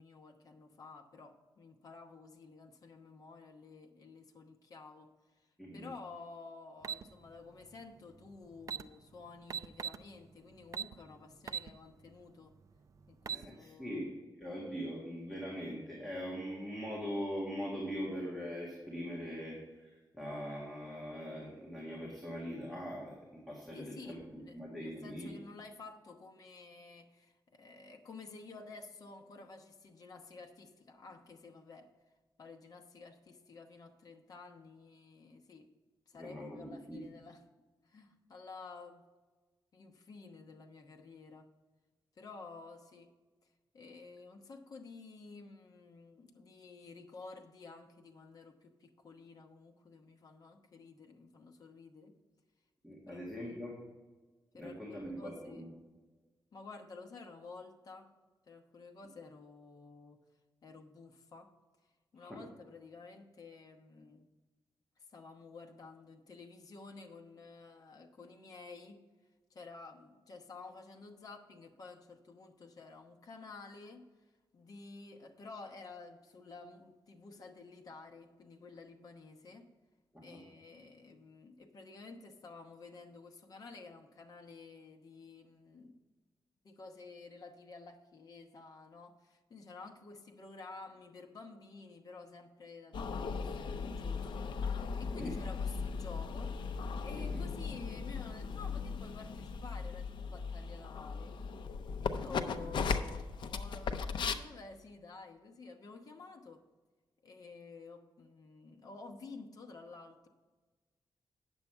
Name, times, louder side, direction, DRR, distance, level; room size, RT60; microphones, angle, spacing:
voice 1, 0.0-5.1 5.4-12.5 13.1-14.0 23.7-31.9 32.4-35.7 36.1-37.4 37.8-39.0 39.7-41.5 42.2-43.1 43.7-52.2 52.9-53.6 54.5-55.6 56.5-58.1 58.5-60.2 60.6-61.5 62.1-64.3 65.0-69.0 69.5-74.1 74.5-79.7 80.2-86.0 86.6-96.6 97.0-101.3 102.0-106.6 107.2-110.3, left 4 dB, 50° left, 4 dB, 1.0 m, -52 dB
sound 1, 6.8-7.0 8.2-8.3 8.6-8.8 9.5-10.0 10.7-10.9 11.5-11.7 12.1-12.2 13.0-13.5, right 7 dB, 40° right, 0.3 m, -38 dB
voice 2, 13.3-14.1 14.4-25.3 36.2-37.0 52.8-53.7 54.6-55.7 62.2-62.4 80.1-80.4 95.2-95.3 97.1-97.4 102.6-102.7, equal, ahead, -5 dB, 1.8 m, -42 dB
sound 2, 92.9-104.3, left 5 dB, 70° left, 0.6 m, -37 dB
9.3 x 7.2 x 4.5 m, 1.3 s
wide cardioid pair, 165°, 8 cm